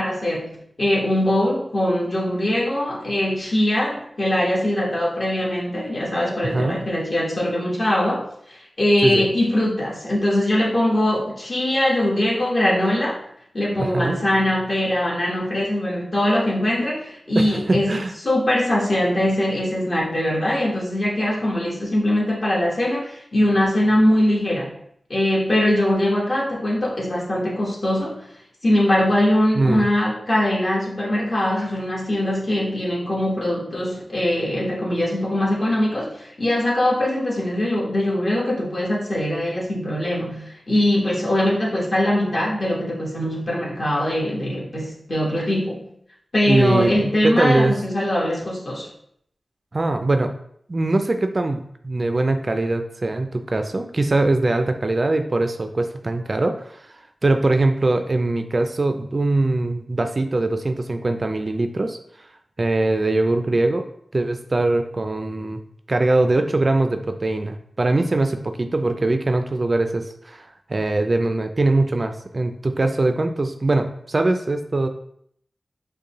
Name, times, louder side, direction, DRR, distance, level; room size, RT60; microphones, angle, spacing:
voice 1, 0.0-13.2 13.5-24.7 25.1-28.3 28.6-45.9 46.3-48.9, left 1 dB, 45° left, -4 dB, 1.3 m, -22 dB
voice 2, 13.8-14.2 17.4-18.1 29.5-29.9 46.5-47.8 49.7-50.3 50.7-56.8 57.2-62.0 62.6-63.8 64.1-65.6 65.9-70.4 70.7-74.9, right 2 dB, 45° right, 7 dB, 0.3 m, -22 dB
5.1 x 2.2 x 3.0 m, 0.68 s
wide cardioid pair, 70°, 0 cm